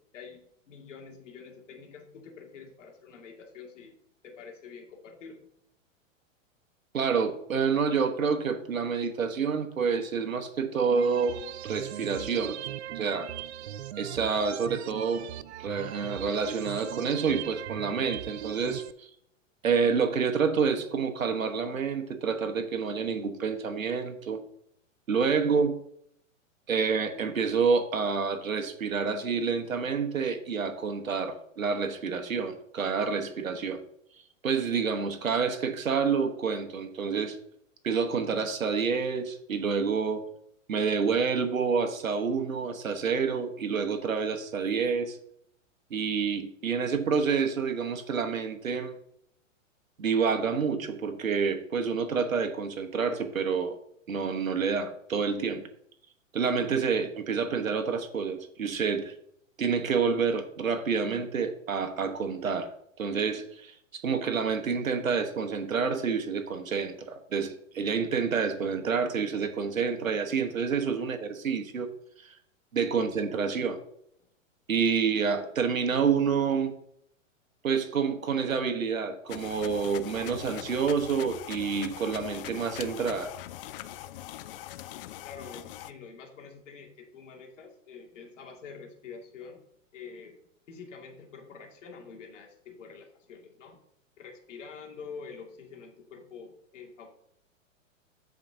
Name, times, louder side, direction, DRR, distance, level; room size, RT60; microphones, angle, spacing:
voice 1, 0.1-3.9 4.2-5.4 71.0-71.1 74.2-74.3 85.2-89.6 89.9-90.4 90.7-93.8 94.2-97.1, left 5 dB, 65° left, 1 dB, 2.3 m, -46 dB
voice 2, 6.9-11.3 11.6-12.6 12.9-13.3 14.0-15.2 15.6-19.1 19.6-24.4 25.1-25.8 26.7-33.8 34.4-37.4 37.8-40.2 40.7-45.2 45.9-48.9 50.0-53.7 54.1-55.6 56.3-59.1 59.6-62.7 63.0-71.9 72.2-72.3 72.7-73.8 74.7-76.7 77.6-83.3, right 5 dB, 80° right, 8 dB, 1.3 m, -28 dB
sound 1, 10.9-18.9, right 11 dB, 55° right, 0.5 m, -39 dB
sound 2, 79.3-85.9, left 13 dB, 45° left, 0.5 m, -42 dB
14.5 x 5.0 x 2.7 m, 0.71 s
hypercardioid pair, 110°, 40 cm